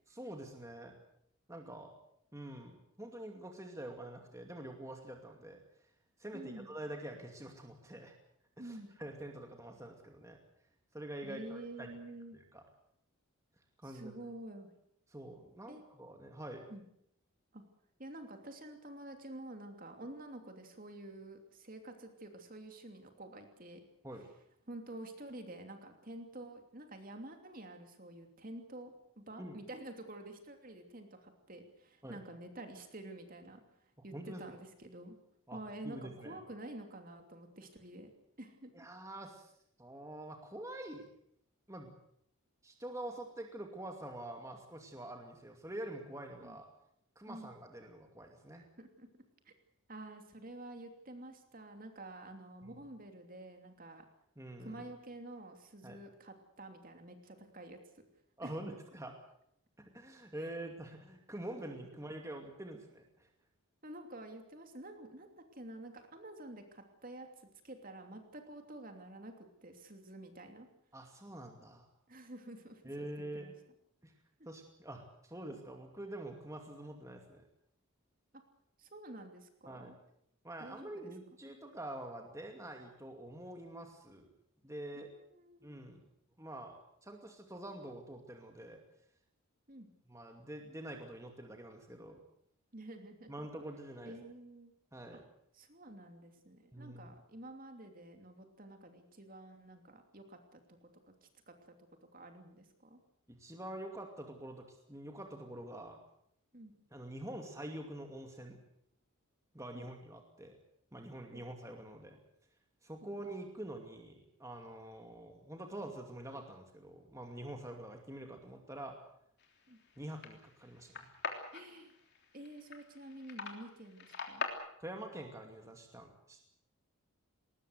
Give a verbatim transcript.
そうですね。なんか、うん、ほんとに学生時代お金なくて、でも旅行が好きだったので、せめて宿うん。代だけはケチしろと思って、うん。テントとか泊まってたんですけどね。それが意外と返ってきたとええ。いうか、感じすですね。ごい。そう、なんえ、かねはい。うん。あ、いやなんか私の友達もなんか女の子でそういう生活っていうかそういう趣味の子がいて、はい。本当一人でなんかテント、なんか山にあるそういうテントうん。場みたいなところで一人でテント張ってはい。なんか寝たりしてるみたいなあ、言っほんとですか？てたんですけど、あ、あ、え、なんいいですね。か怖くないのかなと思って一人で。いや、そう、ま、怖いま、人が襲ってくる怖さは、まあ、少しはあるにせよ、それよりも怖いのうん。が、熊さんがうん。出るのが怖いですね。ああ、それは言ってました。なんか、あの、モンうん。ベルで、なんか、うんうん。熊よけのはい。鈴買ったみたいな、めっちゃ高いやつ。あ、ほんとですか？えっと、くモンベルに熊よけを売ってるんですね。なんか言ってました。なん、なんだっけな、なんかアマゾンで買ったやつつけたら全く音が鳴らなくって鈴みたいな。あ、そうなんだ。そうって言ってました。ええ。たしあ、そうですか。僕でも熊鈴持ってないですね。あ、そうなんですか？はい。まあ、あんま大丈夫ですか？り日中とかは出ないと思います。うーで、うん、まあ、ちゃんとした登山道を通ってるので、ん。うん。まあ、で出ないことを祈ってるだけなんですけど、マウントこっちじゃなえいですね。ー、あ、はそうなんですね。い。うなんかん。今までで登った中で一番なんか良かったとことかきつかったとことかあるんですか？一番良かったところとき良かったところが、うん。あの、日本最奥の温泉が日本にはあって、まあ、日本日本最奥なので、そこに行くのに、あの、ほんとは登山するつもりなかったんですけど、まあ、日本最奥だから行ってみるかと思ったら、にはくみっかかかりましたね。えー、それちなみに何県ですか？富山県から入山したんし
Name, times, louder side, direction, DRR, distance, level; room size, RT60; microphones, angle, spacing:
voice 1, 0.1-1.0 1.5-1.9 2.3-5.6 6.2-8.1 8.6-10.4 10.9-12.0 12.3-12.7 13.8-14.1 15.1-16.7 24.0-24.3 29.4-29.6 32.0-32.2 34.0-34.4 35.5-35.6 35.8-36.4 38.7-39.5 39.8-41.1 41.7-41.9 42.6-46.7 47.2-48.7 52.6-52.8 54.4-54.8 55.8-56.0 58.4-59.1 59.8-63.3 70.9-71.9 72.8-73.5 74.0-74.1 74.5-77.4 79.7-80.0 80.4-84.3 84.6-85.1 85.6-86.0 86.4-88.8 90.1-92.2 93.3-94.2 94.9-95.3 96.7-97.1 103.3-106.0 106.9-108.6 109.5-110.6 110.9-112.2 112.8-119.0 120.0-121.1 124.8-126.4, right 1 dB, 15° right, 3 dB, 2.4 m, -46 dB
voice 2, 6.3-6.7 8.6-8.9 11.2-12.4 13.8-14.7 15.7-15.8 16.7-16.8 17.5-17.6 18.0-23.8 24.7-33.6 34.0-35.2 35.5-38.1 38.4-38.9 46.4-46.6 47.3-47.5 48.6-49.1 49.5-49.6 49.9-54.0 54.6-57.8 58.4-58.5 63.8-70.7 72.1-73.1 73.3-73.5 78.8-79.9 80.6-81.1 84.9-85.8 89.7-89.9 92.7-93.3 94.0-94.7 95.5-100.9 101.2-101.7 102.1-103.0 106.5-106.7 109.7-109.9 111.3-111.4 113.0-113.1 119.7-119.8 121.5-121.9 122.3-124.5, right 1 dB, 40° right, 5 dB, 2.9 m, -49 dB
sound 1, 119.4-124.5, left 5 dB, 50° left, 3.3 m, -44 dB
21.0 x 19.5 x 8.0 m, 0.72 s
head